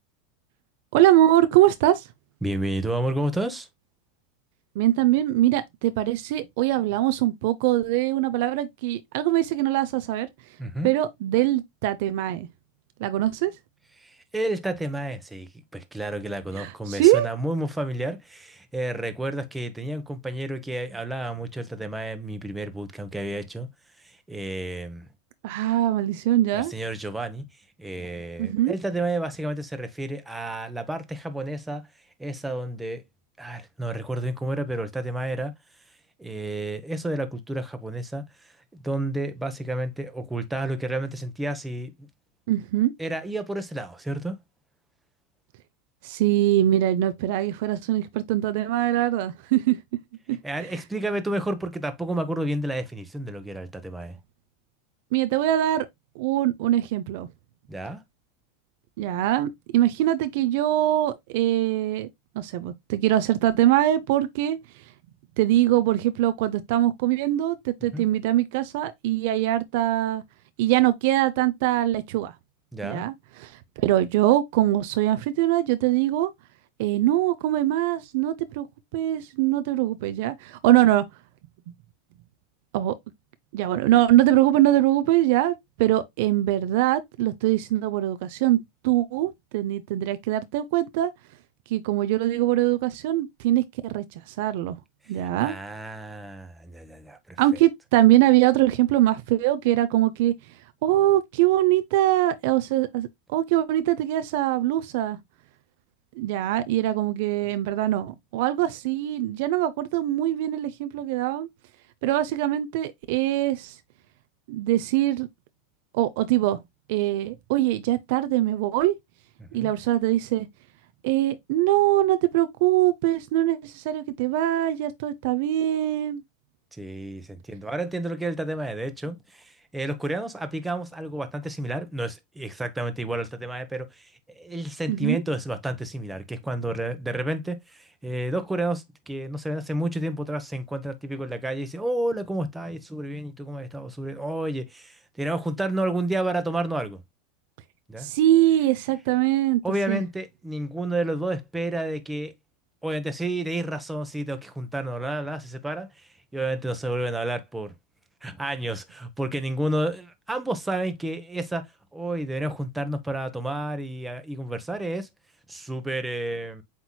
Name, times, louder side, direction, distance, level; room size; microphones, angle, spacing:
voice 1, 0.9-2.0 4.8-10.3 10.8-12.5 13.0-13.5 16.6-17.3 25.4-26.7 28.4-28.8 42.5-42.9 46.0-49.8 50.3-50.4 55.1-55.9 56.2-57.3 59.0-62.1 62.4-64.6 65.4-70.2 70.6-72.3 72.8-73.1 73.4-73.5 73.8-76.3 76.8-78.7 78.9-81.0 82.7-82.9 83.5-88.6 88.8-91.1 91.7-94.0 94.4-94.8 95.1-95.6 97.4-100.3 100.8-105.2 106.2-111.5 112.0-113.7 114.5-115.3 115.9-116.6 116.9-119.0 119.5-120.5 121.0-126.2 134.9-135.2 148.0-149.6 149.9-150.0, right 14 dB, 65° right, 0.5 m, -22 dB
voice 2, 2.4-3.7 10.6-10.9 14.0-23.7 24.0-25.1 26.5-27.5 27.8-31.9 32.2-33.0 33.4-35.5 36.2-42.1 43.0-44.4 50.4-54.2 57.7-58.0 67.9-68.0 72.7-73.0 95.2-97.4 119.4-119.7 126.7-134.1 134.4-147.0 147.9-148.1 149.6-152.3 152.8-155.9 156.3-157.7 158.2-165.1 165.5-166.6, right 1 dB, 10° right, 0.9 m, -30 dB
8.0 x 3.0 x 2.2 m
hypercardioid pair, 110°, 0 cm